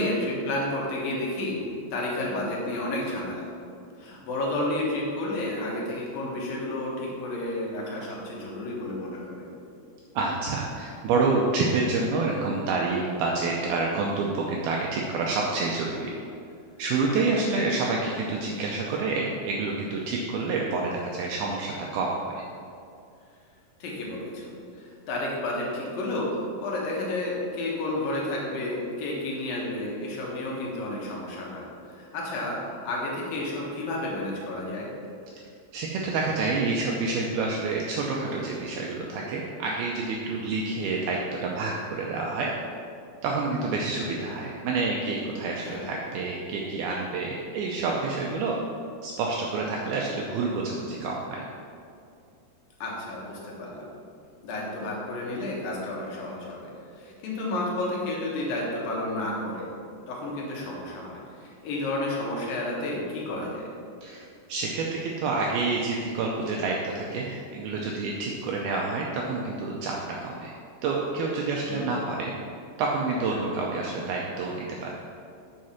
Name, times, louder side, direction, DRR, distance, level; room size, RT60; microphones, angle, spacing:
voice 1, 0.0-3.5 4.0-9.5 17.1-17.4 23.8-26.3 26.6-34.9 45.6-45.9 52.8-53.9 54.4-59.7 60.1-63.7 71.6-71.9, left 1 dB, 65° left, -3 dB, 2.7 m, -31 dB
voice 2, 10.2-16.1 16.8-22.4 35.7-42.5 43.2-48.6 49.0-51.4 64.0-70.5 70.8-72.3 72.8-74.9, right 3 dB, 80° right, -2 dB, 2.3 m, -28 dB
7.8 x 5.7 x 5.7 m, 2.5 s
omnidirectional pair, 5.1 m